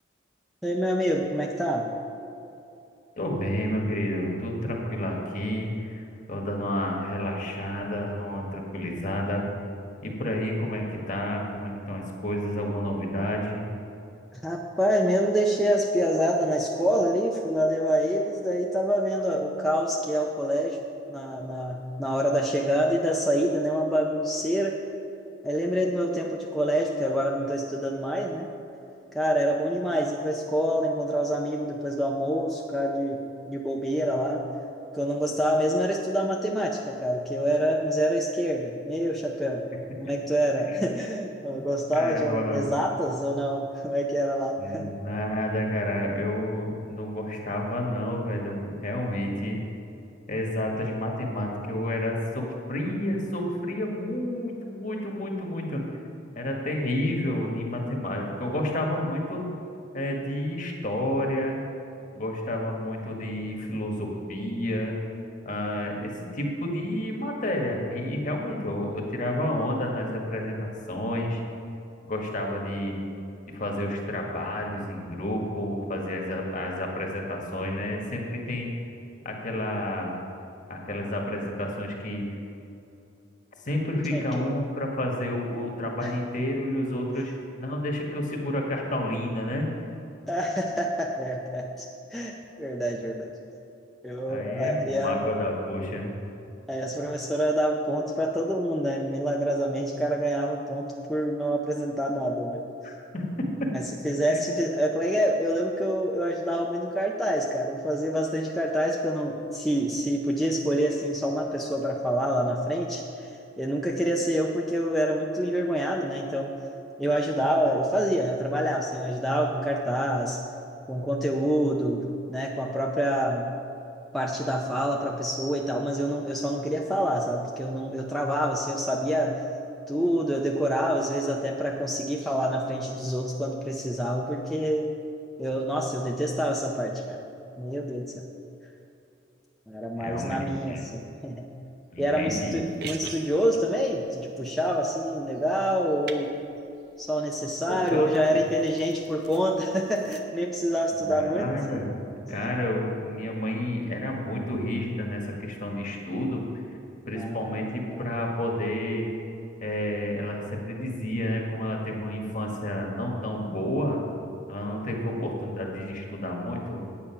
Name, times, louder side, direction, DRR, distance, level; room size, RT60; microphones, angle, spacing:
voice 1, 0.6-1.9 14.3-20.8 21.1-24.8 25.4-28.5 29.1-33.2 33.5-34.4 34.9-39.6 40.0-44.9 84.1-84.4 86.0-86.2 90.3-93.3 94.0-95.2 96.7-102.6 103.7-116.5 117.0-120.4 120.9-123.4 124.1-129.4 129.9-134.9 135.4-137.2 137.6-138.2 139.7-141.5 142.0-146.3 147.0-151.5 152.3-152.5 157.2-157.6 157.9-158.0 165.0-165.3, equal, ahead, -2 dB, 0.5 m, -27 dB
voice 2, 3.2-6.0 6.3-9.4 10.0-13.6 40.7-40.8 41.9-42.7 44.6-49.6 50.3-55.8 56.3-59.4 59.9-61.6 62.1-65.0 65.4-71.4 72.0-73.0 73.5-78.7 79.2-80.2 80.7-82.4 83.6-87.3 87.6-89.7 94.3-96.1 102.8-103.2 103.6-103.7 104.3-104.5 140.0-140.8 141.9-142.6 147.7-148.2 151.0-151.9 152.3-156.4 157.1-159.1 159.6-164.0 164.5-166.9, left 1 dB, 40° left, 0 dB, 1.5 m, -30 dB
sound 1, 142.6-150.2, right 5 dB, 55° right, 0.6 m, -45 dB
8.8 x 8.5 x 5.8 m, 2.7 s
head